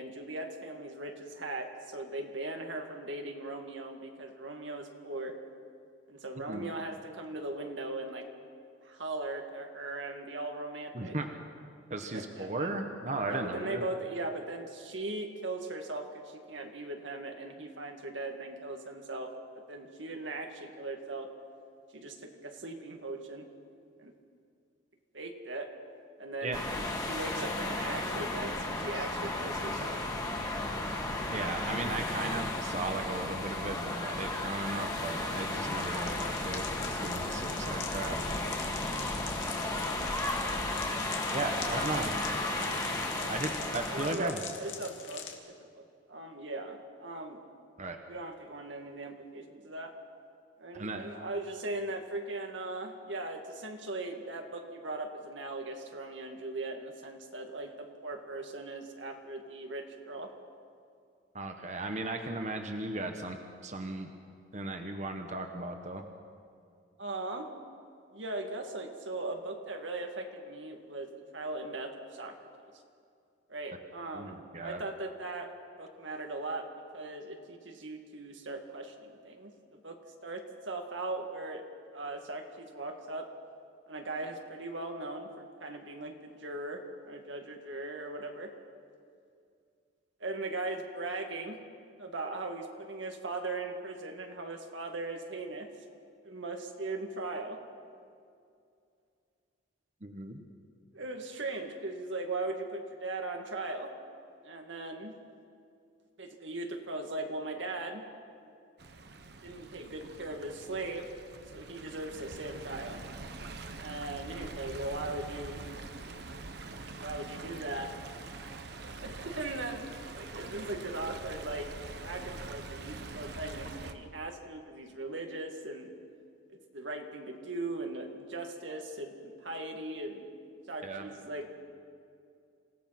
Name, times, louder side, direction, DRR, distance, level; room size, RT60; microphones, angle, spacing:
voice 1, 0.0-5.3 6.1-8.3 8.8-11.2 12.1-12.8 13.3-19.3 19.7-21.3 21.9-23.4 24.0-24.1 25.1-25.7 26.2-30.0 39.7-40.1 41.9-42.8 43.1-45.8 46.1-47.4 48.1-49.9 50.6-60.3 67.0-67.5 68.1-72.3 73.5-75.5 75.8-76.7 76.9-81.6 81.9-83.3 83.9-88.5 90.2-91.6 92.0-95.7 96.2-97.6 100.9-103.9 104.4-105.1 106.2-108.0 109.4-111.1 111.5-113.0 113.8-115.7 117.0-117.9 118.8-119.9 120.1-121.7 122.0-125.9 126.5-130.3 130.7-131.6, right 2 dB, 85° right, 3 dB, 2.1 m, -39 dB
voice 2, 6.4-6.7 10.9-11.3 11.9-13.8 26.4-26.6 31.3-38.6 41.3-42.1 43.3-44.5 47.8-48.0 50.7-51.1 61.3-63.4 63.6-64.1 64.5-66.1 74.1-74.8 100.0-100.4 130.8-131.0, right 2 dB, 40° right, 5 dB, 1.2 m, -36 dB
sound 1, 26.5-44.1, left 2 dB, 20° left, 2.2 m, -34 dB
sound 2, 35.7-45.3, left 7 dB, 90° left, 2.4 m, -44 dB
Stream, 108.8-123.9, right 3 dB, 60° right, 1.1 m, -44 dB
27.0 x 17.0 x 6.0 m, 2.4 s
head